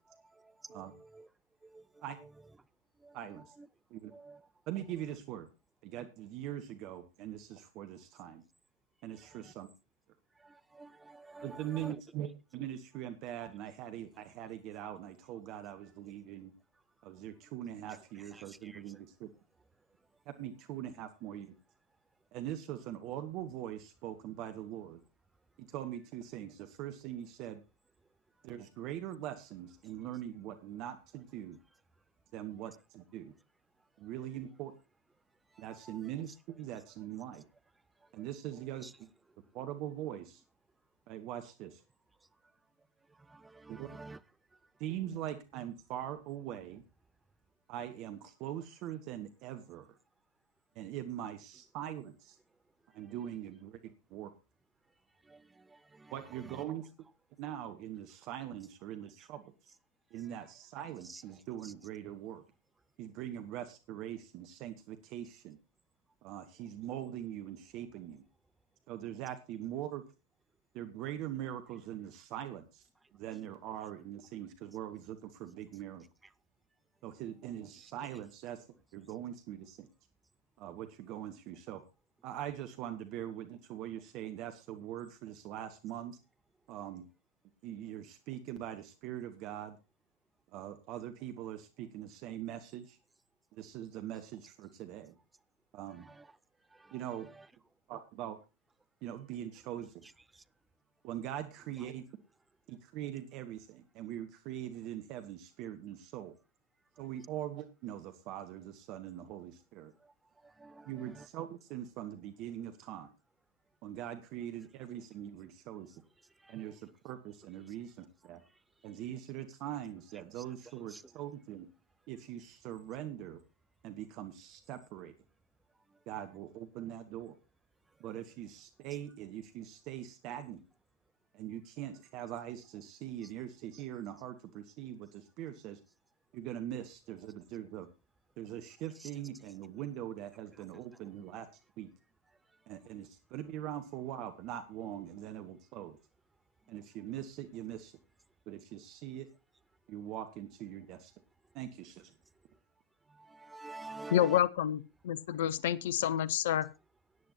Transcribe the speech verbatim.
Uh, silence. Let me give you this word. I got years ago, and this is for this time, and it's for something. But the ministry, the ministry went bad, and I had to, I had to get out, and I told God I was leaving. I was there two and a half years. I was going to leave. It kept me two and a half more years. And this was an audible voice spoken by the Lord. He told me two things. The first thing he said, there's greater lessons in learning what not to do than what to do. Really important. That's in ministry, that's in life. And this is the other thing, the audible voice. Right, watch this. Seems like I'm far away. I am closer than ever. And in my silence, I'm doing a great work. What you're going through now in the silence or in the troubles, in that silence, he's doing greater work. He's bringing restoration, sanctification. Uh, he's molding you and shaping you. So there's actually more, there are greater miracles in the silence than there are in the things, because we're always looking for big miracles. So his, in his silence, that's what you're going through the things, uh, what you're going through. So I just wanted to bear witness to what you're saying. That's the word for this last month. Um, you're speaking by the Spirit of God. Uh, other people are speaking the same message. This is the message for today. Um, you know, talk about, you know, being chosen. When God created, he created everything, and we were created in heaven, spirit and soul. So we all know the Father, the Son, and the Holy Spirit. You were chosen from the beginning of time. When God created everything, you were chosen. And there's a purpose and a reason for that. And these are the times that those who are chosen, if you surrender and become separated, God will open that door. But if you stay, if you stay stagnant, and you can't have eyes to see and ears to hear and a heart to perceive what the Spirit says, you're going to miss. There's a, there's a, there's a shifting and a window that has been opened last week. And, and it's going to be around for a while, but not long, and then it will close. And if you miss it, you miss it. But if you see it, you walk into your destiny. Thank you, sister. You're welcome, Mister Bruce. Thank you so much, sir.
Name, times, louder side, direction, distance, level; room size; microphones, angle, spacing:
voice 1, 0.7-1.3 1.6-2.5 3.0-3.7 4.1-4.4 5.0-5.2 9.3-9.5 10.4-12.0 17.9-18.8 35.6-36.1 38.8-38.9 43.3-44.2 55.3-55.4 55.7-56.6 61.0-61.2 61.6-61.7 95.9-96.3 96.8-97.4 100.0-100.1 110.6-111.3 116.4-116.6 120.4-120.5 120.9-121.0 153.2-154.4, right 3 dB, 10° right, 0.5 m, -50 dB
voice 2, 3.1-3.5 3.9-4.1 4.7-5.5 5.8-8.4 9.0-9.7 11.4-16.5 17.0-19.3 20.3-21.5 22.3-25.0 25.6-27.6 28.4-31.6 32.3-33.3 34.0-34.7 35.6-37.4 38.1-38.9 39.5-40.4 41.1-41.8 43.7-43.9 44.8-46.8 47.7-50.0 50.7-52.4 52.9-54.3 56.1-56.9 57.4-59.4 60.1-62.4 63.0-65.6 66.2-68.2 68.9-70.0 70.7-72.8 73.1-76.1 77.0-78.7 78.9-79.9 80.6-81.8 82.2-86.2 86.7-87.0 87.6-89.8 90.5-93.0 93.5-95.1 95.7-96.1 96.9-97.3 97.9-98.4 99.0-100.0 101.0-102.0 102.7-106.3 107.0-109.9 110.8-113.1 113.8-115.9 116.5-118.4 118.8-121.7 122.1-123.4 123.8-125.1 126.1-127.4 128.0-130.6 131.3-135.8 136.3-137.9 138.4-141.5 141.8-141.9 142.7-146.0 146.7-147.9 148.5-149.3 149.9-151.1 151.5-152.1, right 11 dB, 40° right, 1.1 m, -42 dB
voice 3, 154.1-156.7, left 11 dB, 55° left, 0.6 m, -29 dB
17.0 x 10.0 x 2.8 m
figure-of-eight pair, 90°, 0 cm